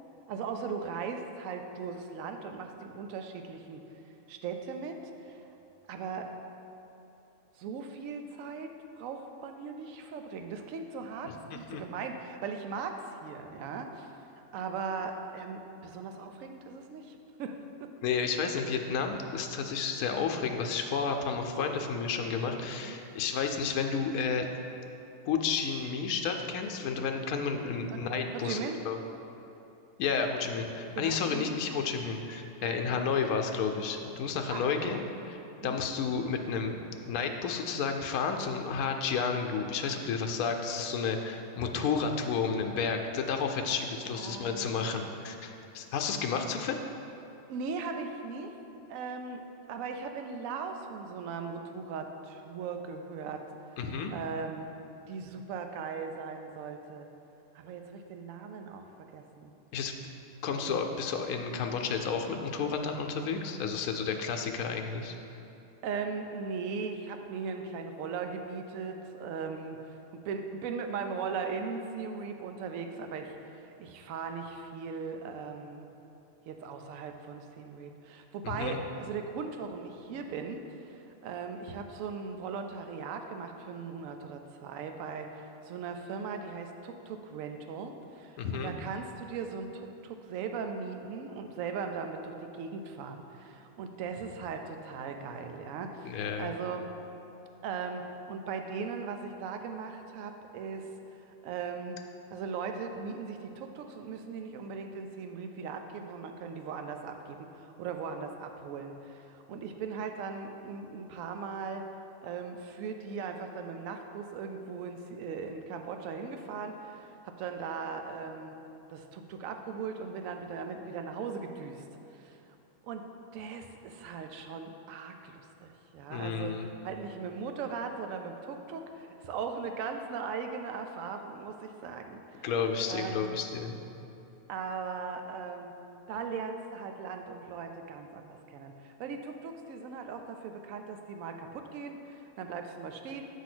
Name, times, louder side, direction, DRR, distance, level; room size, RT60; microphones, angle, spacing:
voice 1, 0.3-3.8 4.3-5.4 5.9-6.3 7.6-17.6 22.7-23.0 27.9-28.0 28.3-28.8 31.0-31.6 32.9-33.1 34.5-35.0 35.6-35.8 44.1-45.1 47.5-48.6 48.9-53.4 54.1-54.7 55.1-57.1 57.5-59.5 60.4-60.8 65.8-75.9 76.5-96.8 97.6-102.0 102.3-111.9 112.2-118.6 118.9-122.4 122.8-132.4 132.9-133.4 134.5-135.7 136.1-143.2, right 5 dB, 70° right, 6 dB, 0.9 m, -39 dB
voice 2, 11.2-11.8 18.0-24.5 25.3-28.6 28.8-29.0 30.0-35.0 35.3-35.4 35.6-46.7 53.8-54.1 59.7-59.9 60.4-65.2 78.5-78.8 88.4-88.7 96.0-96.5 126.1-126.7 132.4-133.8, left 5 dB, 80° left, 4 dB, 1.0 m, -31 dB
8.1 x 2.7 x 6.0 m, 3.0 s
omnidirectional pair, 1.5 m